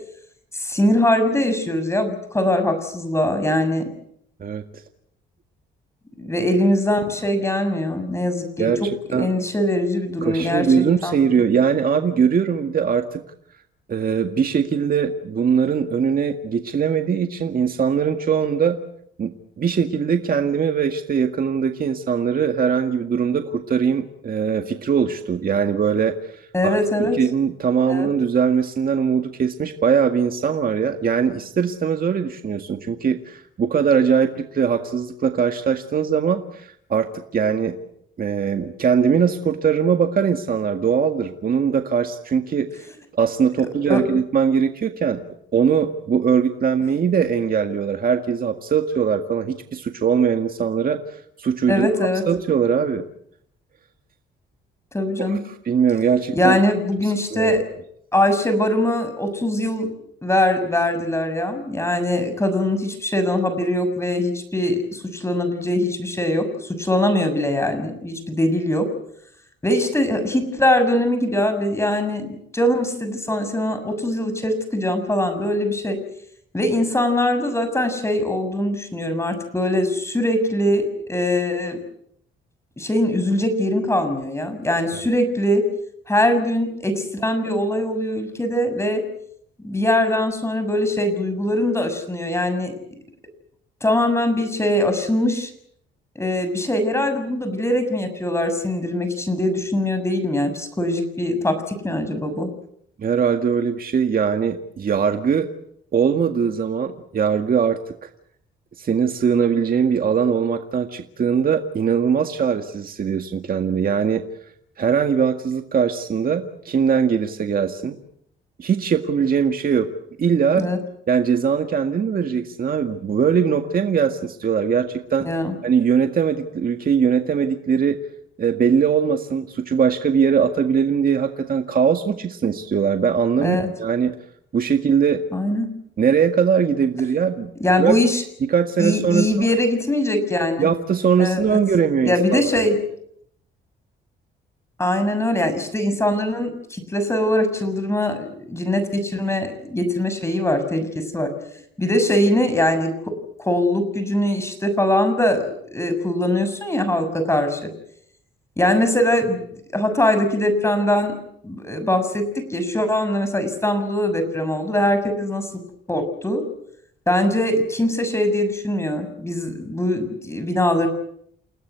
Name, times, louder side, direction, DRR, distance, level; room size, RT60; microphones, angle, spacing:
voice 1, 0.5-3.9 6.2-8.7 9.1-10.7 11.0-11.4 26.5-27.2 27.9-28.1 43.9-44.0 51.7-52.2 54.9-55.4 56.3-57.6 58.1-59.9 60.2-68.9 69.6-76.0 76.5-81.8 82.8-85.6 86.1-89.0 89.6-92.7 93.8-95.5 96.1-102.5 120.6-120.8 125.2-125.6 133.4-133.7 135.3-135.7 137.6-138.2 138.8-140.7 141.2-141.6 142.0-142.8 144.8-151.3 151.8-152.9 153.4-157.7 158.6-159.4 159.7-161.1 161.4-165.5 165.9-166.4 167.1-170.9, left 1 dB, 15° left, 9 dB, 6.8 m, -22 dB
voice 2, 10.2-13.2 13.9-18.8 19.2-26.1 26.6-26.7 27.1-37.8 38.2-42.8 43.1-45.2 45.5-51.0 51.4-51.9 52.3-53.0 55.3-55.4 55.7-56.6 57.0-57.5 84.9-85.0 103.0-105.5 105.9-108.1 108.8-114.2 114.8-118.0 118.6-119.9 120.2-120.7 121.1-125.3 125.6-128.0 128.4-134.1 134.5-135.2 136.0-137.5 137.8-138.0 138.5-139.5 140.6-142.7, right 7 dB, 45° right, 6 dB, 1.9 m, -21 dB
29.5 x 18.5 x 8.1 m, 0.70 s
cardioid pair, 90°, 20 cm